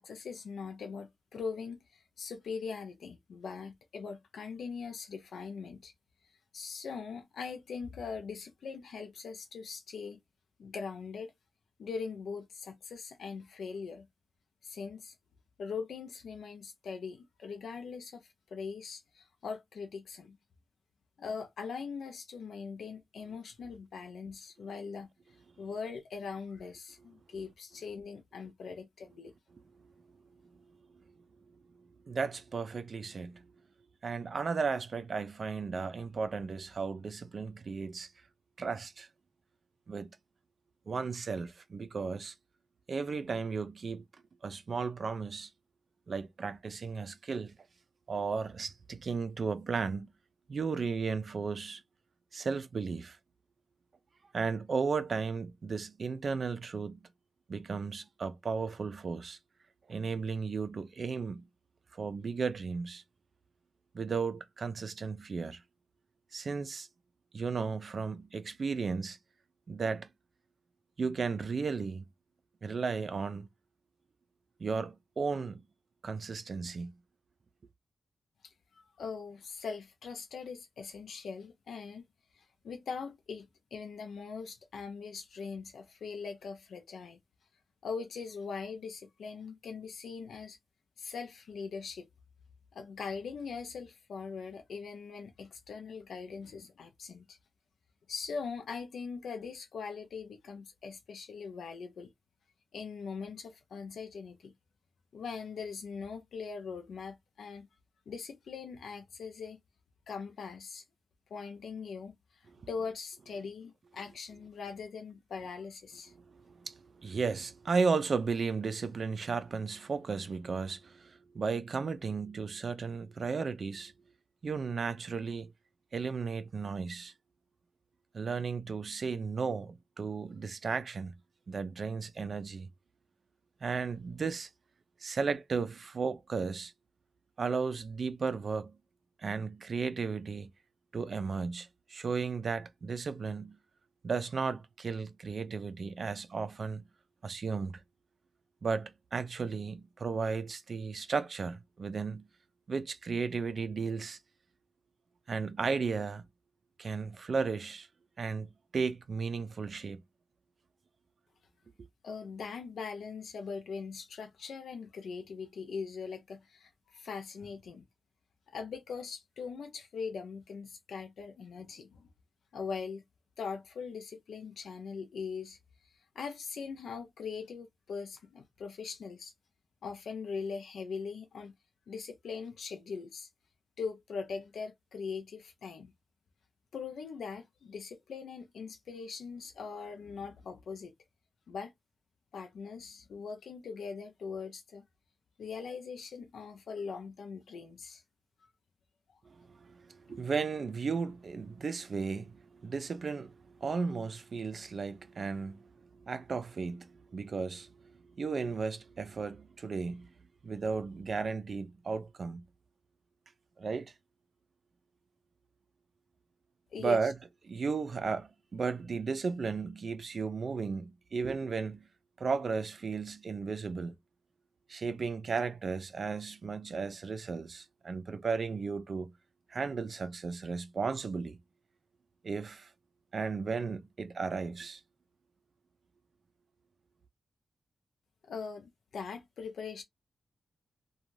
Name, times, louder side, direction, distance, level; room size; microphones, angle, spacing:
voice 1, 0.0-5.9 6.2-10.2 10.6-11.3 11.8-14.1 14.6-15.1 15.6-20.4 21.2-25.1 25.6-29.3 78.4-82.0 82.3-87.2 87.8-90.6 91.0-92.1 92.7-97.4 98.1-102.1 102.7-104.5 105.1-107.7 108.1-109.6 110.1-110.8 111.3-116.1 162.0-167.8 168.5-172.1 172.5-173.0 173.4-179.3 179.8-181.5 181.9-183.3 183.8-185.9 186.7-190.9 191.5-191.7 192.3-194.8 195.4-198.0 199.1-199.2 216.7-217.1 238.2-239.8, left 5 dB, 85° left, 0.4 m, -41 dB
voice 2, 32.1-33.5 34.0-38.1 38.6-39.1 39.9-40.1 40.9-42.3 42.9-44.0 44.4-45.5 46.1-47.6 48.1-50.1 50.5-51.8 52.3-53.2 54.3-57.0 57.5-59.4 59.9-61.4 61.9-63.0 63.9-65.6 66.3-66.9 67.3-69.2 69.7-70.1 71.0-72.0 72.6-73.5 74.6-75.6 76.0-76.9 112.6-112.7 116.1-123.9 124.4-125.5 125.9-127.1 128.1-131.1 131.5-132.7 133.6-134.5 135.0-136.7 137.4-138.8 139.2-140.5 140.9-143.6 144.0-146.9 147.2-147.8 148.6-152.3 152.7-154.2 155.3-156.2 156.8-157.9 158.2-158.5 158.7-160.0 199.3-210.1 210.4-212.4 213.6-213.9 216.8-217.1 217.5-221.9 222.2-224.0 224.7-229.1 229.5-231.4 232.2-232.7 233.1-234.8, right 5 dB, 45° right, 0.3 m, -35 dB
2.5 x 2.2 x 3.0 m
wide cardioid pair, 155°, 0 cm